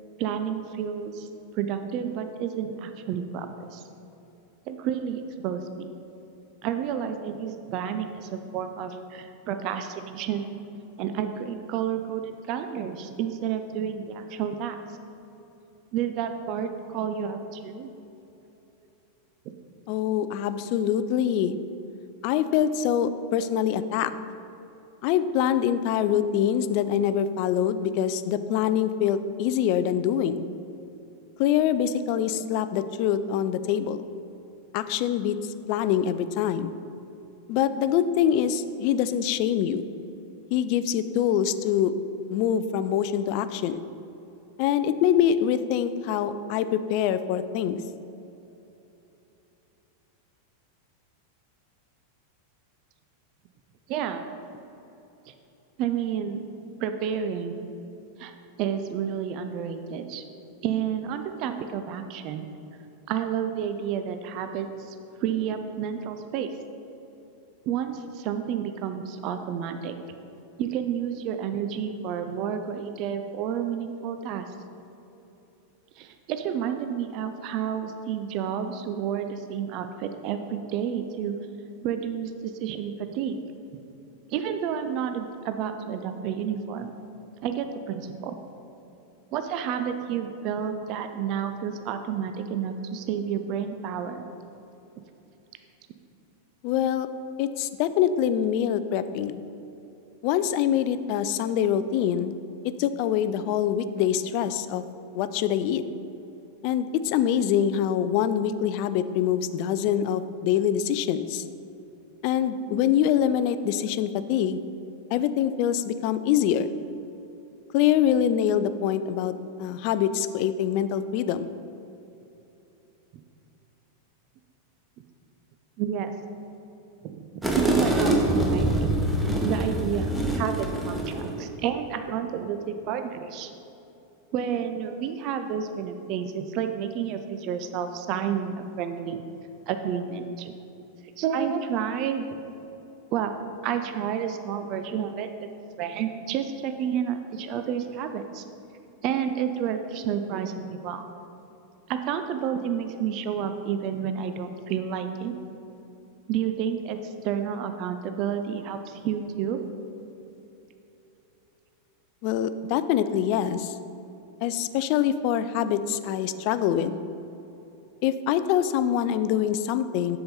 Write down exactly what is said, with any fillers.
Planning feels productive but isn't actually progress. It really exposed me. I realized I used planning as a form of procrastination and I'd create color coded calendars instead of doing the actual task. Did that part call you out too? Oh, absolutely. I felt so personally attacked. I planned entire routines that I never followed because the planning felt easier than doing. Clear basically slapped the truth on the table. Action beats planning every time. But the good thing is, he doesn't shame you. He gives you tools to move from motion to action. And it made me rethink how I prepare for things. Yeah, I mean, preparing is really underrated. And on the topic of action, I love the idea that habits free up mental space. Once something becomes automatic, you can use your energy for more creative or meaningful tasks. It reminded me of how Steve Jobs wore the same outfit every day to reduce decision fatigue. Even though I'm not ad- about to adopt a uniform, I get the principle. What's a habit you've built that now feels automatic enough to save your brain power? Well, it's definitely meal prepping. Once I made it a Sunday routine, it took away the whole weekday stress of what should I eat. And it's amazing how one weekly habit removes dozens of daily decisions. And when you eliminate decision fatigue, everything feels become easier. Clear really nailed the point about uh, habits creating mental freedom. Yes, you know what else reminds me? The idea of habit contracts and accountability partners. When we have those kind of things, it's like making your future self sign a friendly agreement. So I tried, well, I tried a small version of it with a friend, just checking in on each other's habits. And it worked surprisingly well. Accountability makes me show up even when I don't feel like it. Do you think external accountability helps you too? Well, definitely yes, especially for habits I struggle with. If I tell someone I'm doing something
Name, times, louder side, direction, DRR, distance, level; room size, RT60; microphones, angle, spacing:
voice 1, 0.2-1.3 1.6-3.5 3.7-3.8 4.7-5.9 6.6-10.5 11.0-14.8 15.9-17.9 53.9-54.3 55.8-56.5 56.8-57.7 58.2-58.3 58.6-60.2 60.6-62.5 63.1-64.9 65.2-66.5 67.7-69.9 70.6-74.4 76.0-81.4 81.8-83.4 84.3-86.9 87.4-88.3 89.3-94.2 125.8-126.1 127.1-128.9 129.3-133.5 134.3-139.2 139.7-140.5 141.2-142.3 143.1-143.3 143.6-145.3 145.8-148.4 149.0-151.0 151.9-155.3 156.3-159.6, right 8 dB, 40° right, 8 dB, 0.5 m, -30 dB
voice 2, 19.9-21.6 22.2-24.1 25.0-30.5 31.4-34.0 34.7-35.4 35.7-36.7 37.5-39.8 40.5-42.0 42.3-43.8 44.6-47.8 96.6-97.1 97.4-99.4 100.2-102.3 102.8-104.8 105.1-105.8 106.6-111.4 112.2-114.6 115.1-116.7 117.7-119.3 119.6-121.5 162.2-163.8 164.4-167.0 168.0-170.2, left 9 dB, 45° left, 13 dB, 0.3 m, -24 dB
sound 1, 127.4-131.5, right 1 dB, 5° right, 0.9 m, -25 dB
7.6 x 7.0 x 4.1 m, 3.0 s
figure-of-eight pair, 90°, 0 cm